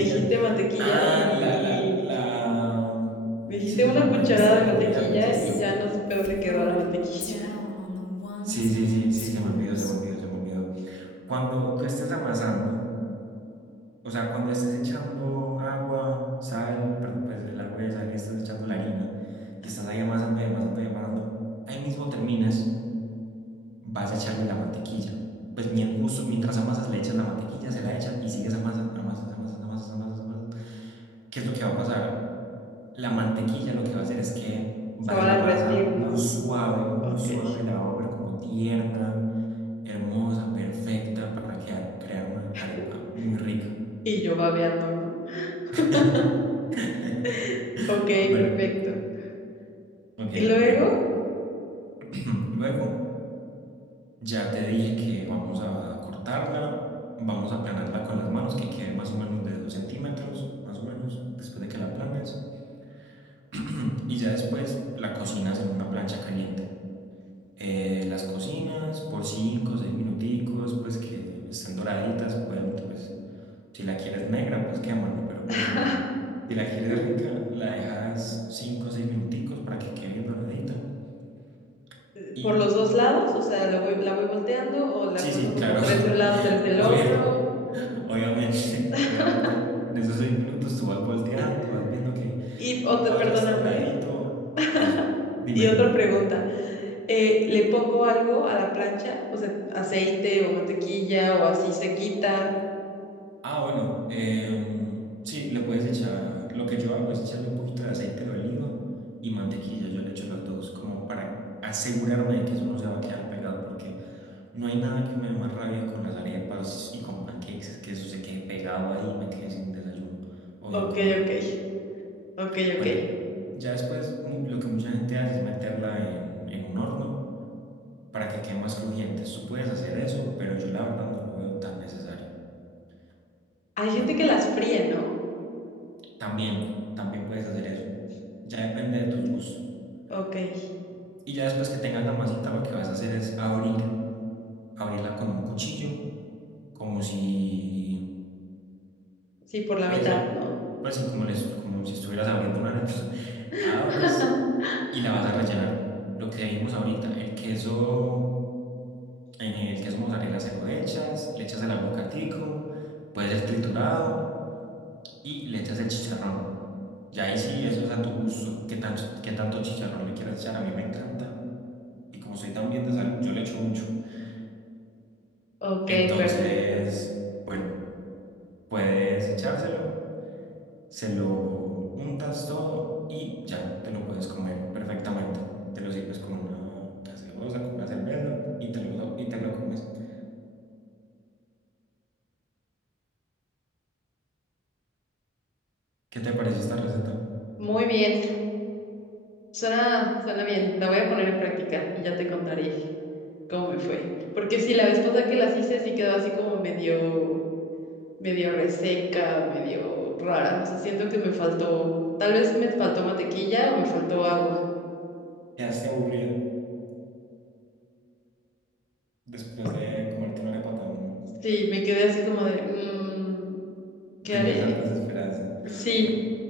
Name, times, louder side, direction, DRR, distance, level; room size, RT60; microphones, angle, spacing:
voice 1, 0.0-2.1 3.5-7.3 35.1-36.2 37.0-37.4 42.5-42.7 44.1-46.2 47.2-47.6 47.9-48.3 48.6-49.3 50.4-50.9 75.5-76.0 76.9-77.0 82.2-85.4 85.6-87.4 88.9-89.5 91.4-91.9 92.6-93.8 94.6-94.9 95.5-102.6 120.7-121.5 122.4-123.0 133.8-135.1 140.1-140.7 149.5-150.5 153.5-155.0 175.6-176.5 197.6-198.4 199.5-202.8 203.5-204.0 204.3-207.4 208.2-211.9 212.2-214.6 221.4-223.6 224.2-224.8 225.7-226.1, left 1 dB, 40° left, 1 dB, 0.6 m, -24 dB
voice 2, 0.8-3.2 3.7-5.6 8.4-12.8 14.0-19.1 19.4-21.3 21.7-22.6 23.8-25.2 25.6-31.0 31.3-32.1 32.9-34.7 35.0-39.2 39.8-43.8 45.7-46.2 46.7-47.4 47.8-48.5 50.2-50.8 52.0-53.0 54.2-56.8 57.2-62.3 63.5-66.6 67.6-73.1 73.7-75.9 76.5-80.8 82.4-82.6 85.2-87.2 87.7-89.6 89.9-94.3 94.8-94.9 95.4-95.9 103.4-108.8 109.2-111.3 111.6-120.2 120.6-121.2 122.8-123.0 123.5-127.2 128.1-132.3 133.9-134.2 136.2-136.7 137.0-137.9 138.4-139.6 141.3-143.9 144.8-146.0 146.8-148.0 149.9-150.2 150.8-154.2 154.9-155.7 156.2-158.3 159.4-162.9 163.1-164.3 165.2-166.5 167.1-171.3 172.1-174.4 175.9-177.1 177.4-177.7 178.7-180.0 180.9-185.5 185.7-189.8 196.1-197.2 215.6-216.4 219.3-221.2 224.3-226.1, right 1 dB, 70° right, 0 dB, 0.8 m, -29 dB
Female speech woman speaking, 3.4-6.9 7.2-9.9, left 1 dB, 85° left, 0.6 m, -34 dB
6.0 x 5.5 x 3.1 m, 2.6 s
head